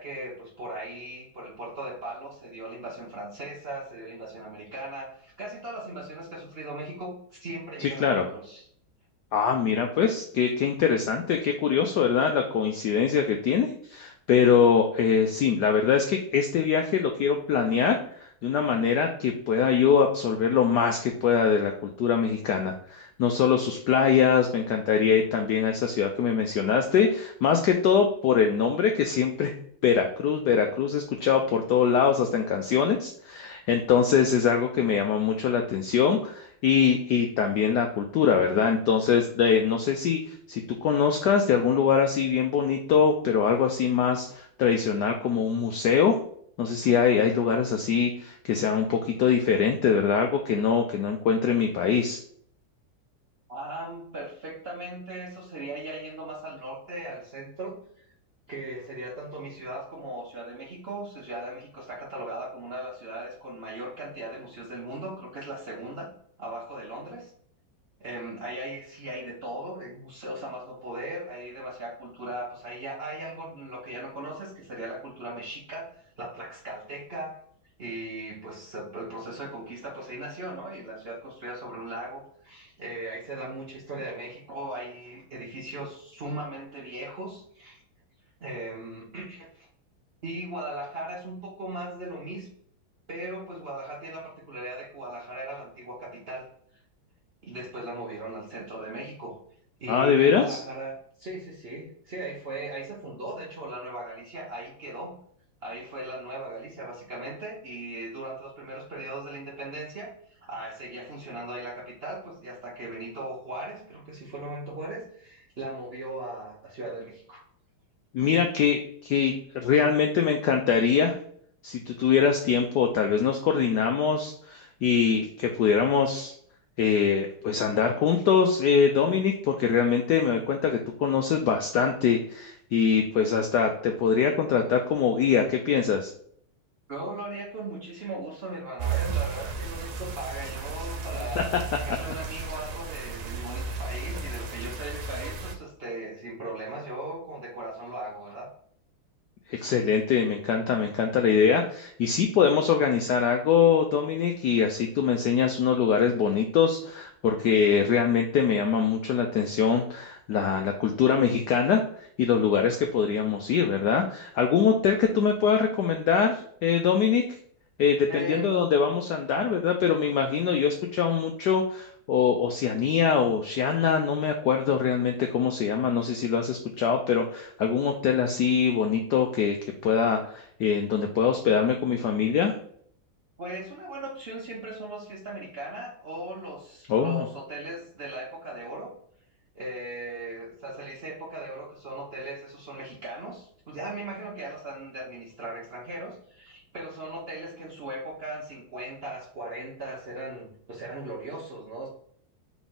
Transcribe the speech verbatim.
que pues por ahí, por el puerto de Palos, se dio la invasión francesa, se dio la invasión americana. Casi todas las invasiones que ha sufrido México siempre Sí, llegan a claro. Veracruz. Ah, mira, pues, qué, qué interesante, qué curioso, ¿verdad? La coincidencia que tiene. Pero eh, sí, la verdad es que este viaje lo quiero planear de una manera que pueda yo absorber lo más que pueda de la cultura mexicana. No solo sus playas, me encantaría ir también a esa ciudad que me mencionaste, más que todo por el nombre que siempre Veracruz, Veracruz he escuchado por todos lados, hasta en canciones. Entonces es algo que me llama mucho la atención y, y también la cultura, ¿verdad? Entonces, de- no sé si, si tú conozcas de algún lugar así bien bonito, pero algo así más tradicional como un museo. No sé si hay, hay lugares así que sean un poquito diferentes, ¿verdad? Algo que no, que no encuentre en mi país. Ah, perfectamente, eso sería ya yendo más al norte, al centro, que sería tanto mi ciudad como Ciudad de México. Ciudad de México está catalogada como una de las ciudades con mayor cantidad de museos del mundo, creo que es la segunda, abajo de Londres. Em, ahí, hay, sí hay de todo, hay museos a más no poder, hay demasiada cultura, pues ahí ya hay algo en lo que ya no conoces, que sería la cultura mexica, la tlaxcalteca, y pues el el proceso de conquista, pues ahí nació, ¿no? Y la ciudad construida sobre un lago, eh, ahí se da mucha historia de México, hay edificios sumamente viejos, em, y Guadalajara es un poco más de lo mismo, pero pues Guadalajara tiene la particularidad de que Guadalajara era la antigua capital y después la movieron al centro de México. Ah, ¿de Y veras? Guadalajara, sí, sí, sí, sí, ahí fue, ahí se fundó, de hecho, la Nueva Galicia, ahí quedó, ahí fue la Nueva Galicia, básicamente, y durante los primeros periodos de la independencia, ah, seguía funcionando ahí la capital, pues, y hasta que Benito Juárez, creo que sí fue Benito Juárez, la movió a, a Ciudad de México. Mira que, que realmente me encantaría si tú tuvieras tiempo, tal vez nos coordinamos y que pudiéramos eh, pues andar juntos, eh, Dominic, porque realmente me doy cuenta que tú conoces bastante y pues hasta te podría contratar como guía. ¿Qué piensas? Luego lo haría con muchísimo gusto, mi hermano, ¿eh? La verdad es que uno esto paga yo para platicarle a un amigo algo de, de mi bonito país y de lo que yo sé de mi país, pues este, sin problemas, yo con de corazón lo hago, ¿verdad? Excelente, me encanta, me encanta la idea. Y sí, podemos organizar algo, Dominic, y así tú me enseñas unos lugares bonitos, porque realmente me llama mucho la atención la, la cultura mexicana y los lugares que podríamos ir, ¿verdad? ¿Algún hotel que tú me puedas recomendar, eh, Dominic? Eh, dependiendo de Eh, dónde vamos a andar, ¿verdad? Pero me imagino, yo he escuchado mucho o, Oceanía o Oceana, no me acuerdo realmente cómo se llama, no sé si lo has escuchado, pero algún hotel así bonito que, que pueda, eh, donde pueda hospedarme con mi familia. pues una buena opción siempre son los Fiesta Americana o los, los Oh, hoteles de la época de oro. Eh, o sea, se le dice época de oro que son hoteles, esos son mexicanos. Pues ya me imagino que ya los han de administrar extranjeros, pero son hoteles que en su época, en cincuenta, cuarenta, eran, pues eran gloriosos, ¿no?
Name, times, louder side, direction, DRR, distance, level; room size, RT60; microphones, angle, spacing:
voice 1, 0.0-8.6 53.5-57.8 58.5-66.1 66.4-67.3 68.0-77.4 77.8-87.8 88.4-89.7 90.2-92.5 93.1-96.5 97.4-99.3 99.8-105.2 105.6-117.4 136.9-141.6 141.8-148.5 168.1-168.7 183.4-188.9 189.5-201.9, right 1 dB, 65° right, -3 dB, 0.6 m, -38 dB
voice 2, 7.8-8.3 9.3-29.5 29.8-46.2 46.6-52.2 99.9-100.6 118.1-121.1 121.6-126.3 126.8-136.1 141.3-141.4 149.5-161.8 162.2-167.4 167.8-182.5 186.9-187.2, left 7 dB, 85° left, 4 dB, 0.9 m, -23 dB
sound 1, 138.8-145.5, right 5 dB, 80° right, 1.6 m, -33 dB
4.0 x 3.5 x 3.6 m, 0.62 s
omnidirectional pair, 2.3 m